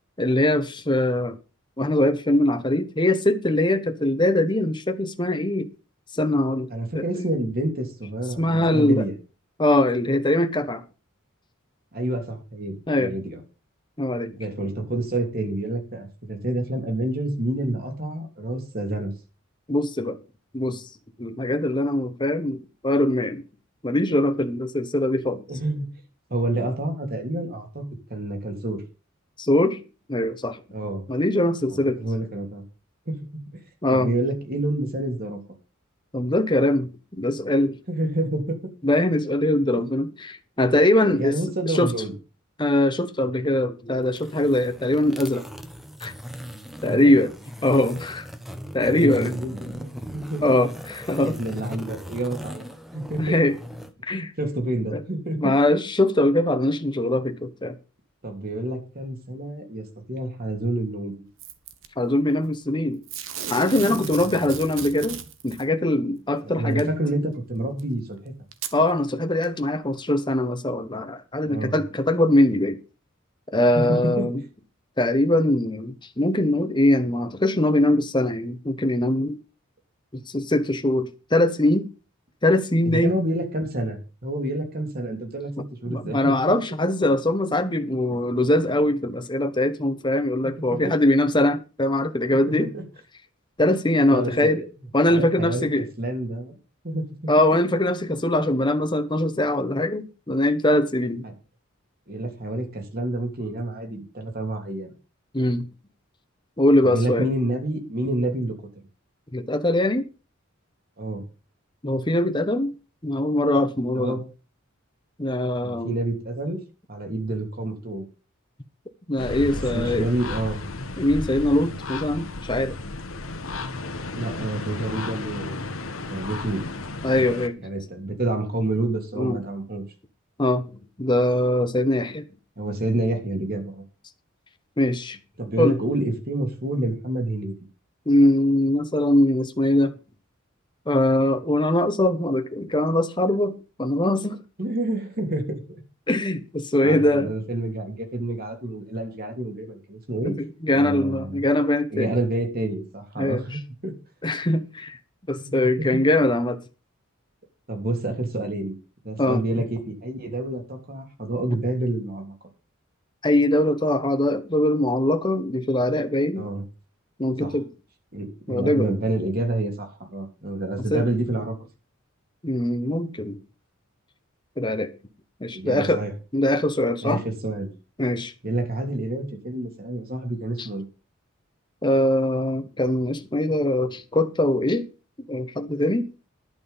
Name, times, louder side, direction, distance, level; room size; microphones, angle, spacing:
voice 1, 0.2-1.4 1.8-5.7 6.1-6.7 6.9-7.2 8.4-9.1 9.6-10.8 12.9-13.1 14.0-14.4 19.7-20.2 20.5-20.9 21.2-23.4 23.8-25.4 29.4-29.8 30.1-30.6 31.1-32.0 33.8-34.1 36.1-37.8 38.8-41.4 41.7-41.9 42.6-45.4 46.0-46.1 46.8-47.3 47.6-48.3 48.7-49.3 50.4-51.4 53.2-53.5 54.1-54.3 54.9-55.0 55.4-57.7 62.0-63.0 63.5-65.2 65.4-66.9 68.7-72.8 73.5-74.4 75.0-79.4 80.1-81.9 82.4-83.2 85.9-92.7 93.6-94.6 94.9-95.9 97.3-101.2 105.3-105.7 106.6-107.2 109.3-110.1 111.8-112.7 113.0-114.2 115.2-115.9 119.1-120.1 121.0-122.8 127.0-127.7 129.2-129.4 130.4-130.7 131.0-132.2 134.8-135.2 135.6-135.8 138.1-139.9 140.9-144.4 146.1-147.3 150.2-152.1 153.2-153.6 154.2-155.0 155.3-156.6 159.2-159.4 163.2-166.5 167.2-167.6 168.5-169.0 170.9-171.0 172.4-173.4 174.6-174.9 175.4-176.0 176.3-177.2 178.0-178.3 180.6-180.7 181.8-184.9 185.3-186.1, left 1 dB, 20° left, 1.2 m, -22 dB
voice 2, 6.7-9.2 11.9-13.4 14.4-19.1 25.5-25.9 26.3-28.8 30.7-31.1 32.0-32.6 33.1-33.4 33.9-35.4 37.9-38.6 41.1-42.1 46.8-47.1 48.8-50.4 51.2-52.6 52.9-53.3 54.4-55.5 58.2-61.2 64.3-64.5 66.4-68.3 71.4-71.8 73.7-74.3 82.8-86.3 90.6-90.9 92.3-92.8 94.1-94.7 95.1-95.7 96.0-96.6 96.8-97.3 98.4-98.5 101.2-101.3 102.1-104.9 106.8-108.5 111.0-111.2 113.9-114.2 115.6-116.6 116.9-118.1 119.5-120.6 124.1-126.7 127.6-129.8 132.6-133.8 135.4-137.6 144.6-145.6 146.8-150.4 150.7-151.4 151.9-153.9 155.4-156.0 157.7-158.7 159.0-162.3 166.4-166.6 167.4-167.6 168.1-171.5 175.5-176.1 177.0-177.7 178.4-180.9, right 1 dB, 45° right, 3.1 m, -28 dB
sound 1, 44.0-53.9, equal, ahead, 1.0 m, -38 dB
Packing tape duct tape / Tearing, 61.4-61.9 63.1-65.6 66.8-66.9 67.8-67.9 68.5-68.8 69.4-69.5, right 7 dB, 65° right, 1.4 m, -35 dB
sound 2, 119.2-127.5, left 2 dB, 75° left, 1.4 m, -33 dB
11.5 x 6.1 x 7.2 m
head